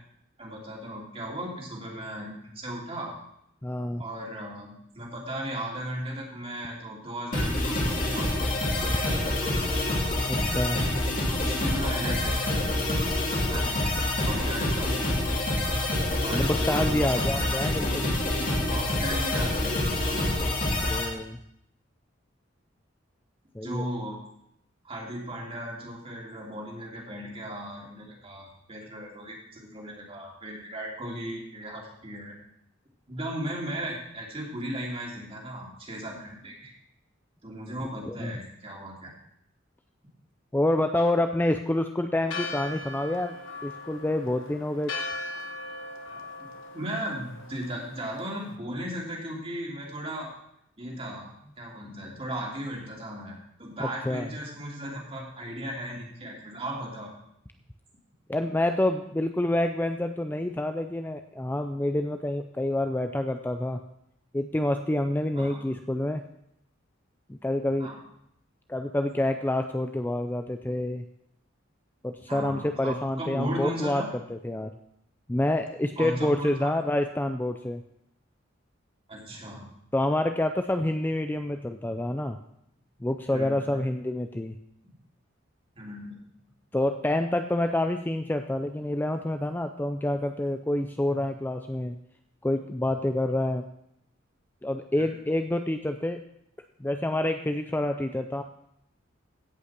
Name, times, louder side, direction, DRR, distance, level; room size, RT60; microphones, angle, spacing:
voice 1, 0.4-3.2 4.0-9.6 11.4-14.0 14.2-14.9 16.2-18.0 18.6-20.4 23.6-24.2 24.8-32.3 33.1-36.7 37.4-39.1 46.7-50.3 50.8-57.2 65.3-65.7 67.8-68.0 72.3-74.1 76.0-76.7 79.1-79.7 83.3-83.8 85.7-86.1 91.1-91.2 94.9-95.1, right 1 dB, 30° right, -2 dB, 3.0 m, -36 dB
voice 2, 3.6-4.0 10.3-10.9 16.3-18.1 20.8-21.4 23.5-23.8 38.1-38.4 40.5-43.4 43.6-45.0 53.8-54.3 58.3-63.8 64.3-66.2 67.3-67.9 68.7-71.0 72.0-74.0 74.4-74.7 75.3-77.8 79.9-82.4 83.0-84.5 86.7-92.0 92.4-93.6 94.6-96.2 96.8-98.4, left 1 dB, 10° left, 7 dB, 0.4 m, -27 dB
sound 1, 7.3-21.0, left 1 dB, 45° left, 2.8 m, -27 dB
Church bell, 42.3-48.5, left 3 dB, 85° left, 1.5 m, -39 dB
16.0 x 5.7 x 5.9 m, 0.77 s
head